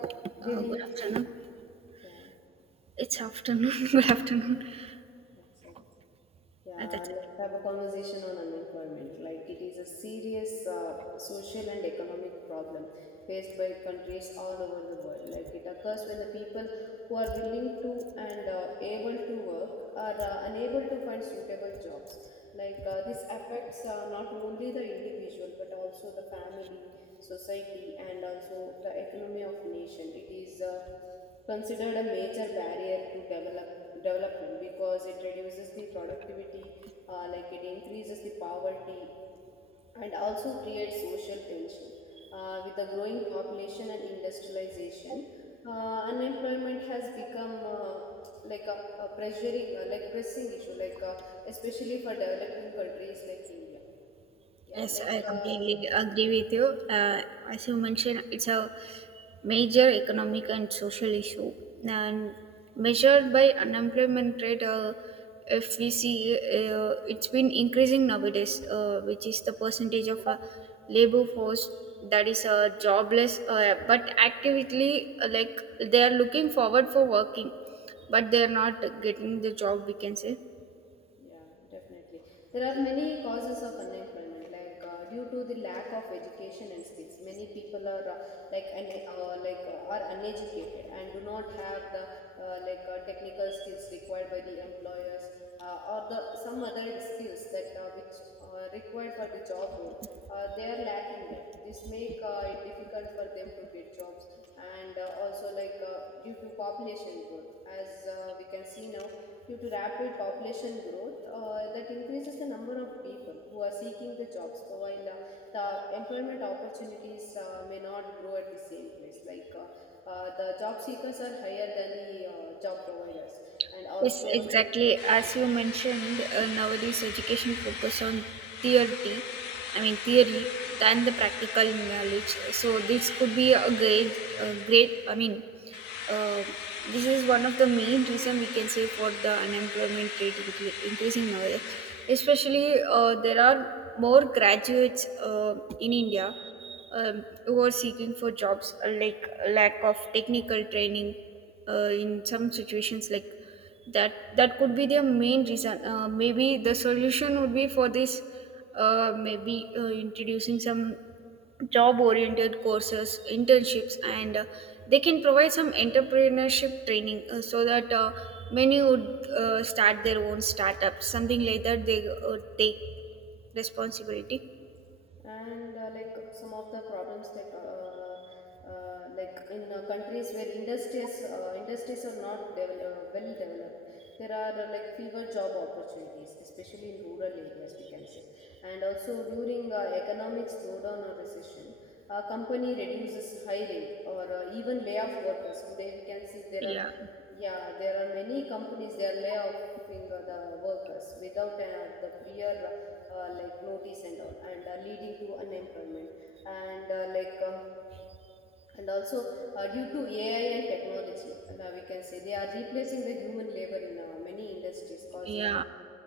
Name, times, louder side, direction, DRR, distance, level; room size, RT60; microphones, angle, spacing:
voice 1, 0.4-0.8 2.0-2.3 5.4-5.7 6.7-19.7 19.9-30.8 31.5-33.7 33.9-39.1 39.9-41.9 42.3-48.0 48.4-53.8 54.7-55.5 55.8-56.0 81.2-95.3 95.6-99.9 100.3-102.6 102.9-104.1 104.6-124.4 146.1-146.3 175.2-176.1 176.3-197.0 197.3-199.5 199.9-202.7 203.1-207.6 208.7-215.6, left 2 dB, 35° left, 2 dB, 2.2 m, -37 dB
voice 2, 3.0-5.0 6.8-6.9 54.7-61.5 61.8-62.3 62.8-64.9 65.5-70.4 70.9-71.7 72.0-75.5 75.8-77.5 78.1-80.4 123.6-123.7 124.0-128.3 128.6-129.2 129.7-130.5 130.8-135.4 135.7-135.8 136.1-136.5 136.8-143.7 144.0-151.1 151.7-153.2 153.9-158.2 158.7-161.0 161.6-172.8 173.5-174.4 196.6-196.9 215.3-215.6, right 7 dB, 35° right, 13 dB, 0.7 m, -26 dB
Drill, 125.0-135.3 135.7-142.6, left 8 dB, 90° left, 1.5 m, -38 dB
21.0 x 16.5 x 8.4 m, 2.7 s
cardioid pair, 110°, 17 cm